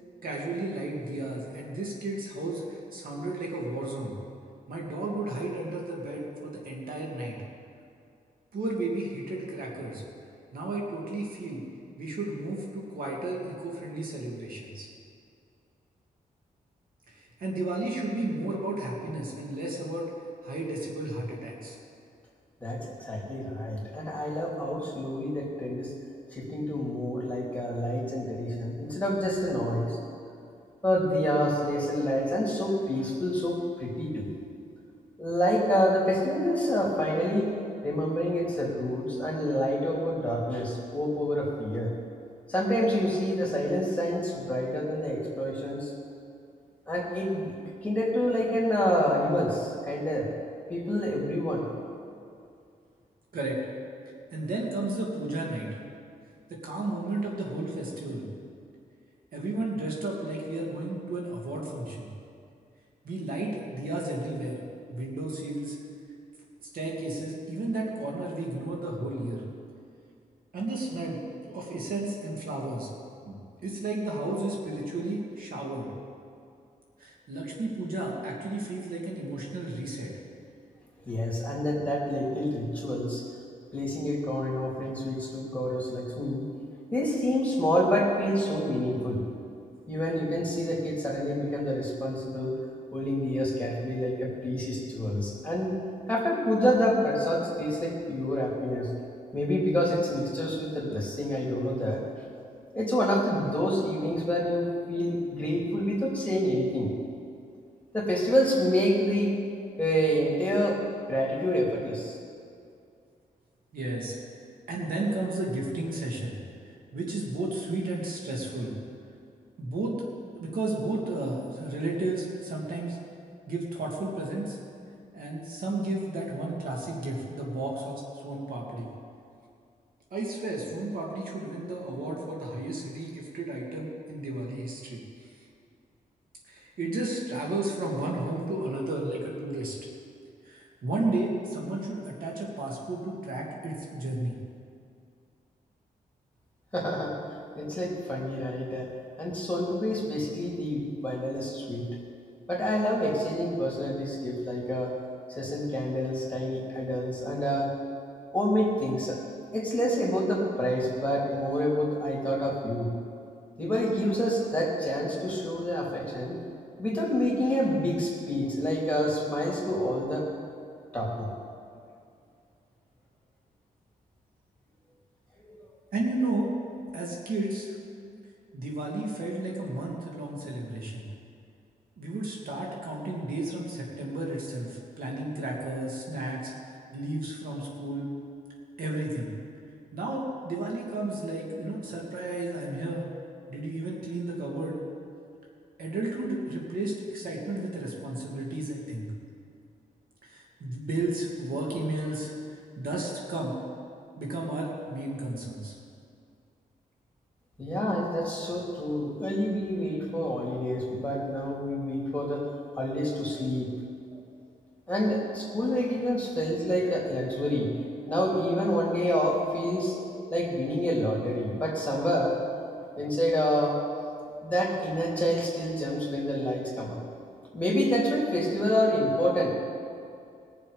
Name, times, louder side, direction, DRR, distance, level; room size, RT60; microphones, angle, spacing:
voice 1, 0.2-4.1 4.7-7.4 8.5-10.0 10.5-11.6 12.0-14.9 17.1-20.1 20.4-21.8 53.3-53.6 54.3-55.7 56.5-58.3 59.3-62.1 63.0-65.8 66.7-69.4 70.5-72.9 73.2-75.9 77.0-80.1 113.7-114.2 114.7-118.7 119.6-120.0 120.3-123.0 123.5-124.6 125.1-128.9 130.1-135.5 136.5-139.8 140.4-144.4 175.9-176.5 176.9-177.8 178.5-181.1 182.0-188.1 188.8-189.3 189.9-193.1 193.5-194.8 195.8-199.1 200.2-203.6 204.2-205.8, right 2 dB, 75° right, -2 dB, 2.6 m, -33 dB
voice 2, 22.6-25.9 26.3-30.0 30.8-34.3 35.2-37.5 37.8-41.9 42.5-45.9 46.9-47.5 47.8-50.3 50.7-51.6 81.0-83.2 83.7-86.4 86.9-89.2 89.9-92.5 92.9-95.7 96.1-98.9 99.3-102.0 102.7-106.9 107.9-109.3 109.8-110.8 111.1-112.2 146.7-147.1 147.6-148.9 149.2-151.9 152.5-154.9 155.3-157.7 158.3-159.2 159.5-162.9 163.6-166.4 166.8-170.2 170.9-171.3 175.4-175.6 207.6-212.5 212.7-213.7 214.9-222.3 223.0-223.7 224.4-227.0 227.5-229.5, equal, 10° left, -5 dB, 3.4 m, -28 dB
21.5 x 7.3 x 5.2 m, 2.4 s
wide cardioid pair, 125°, 15 cm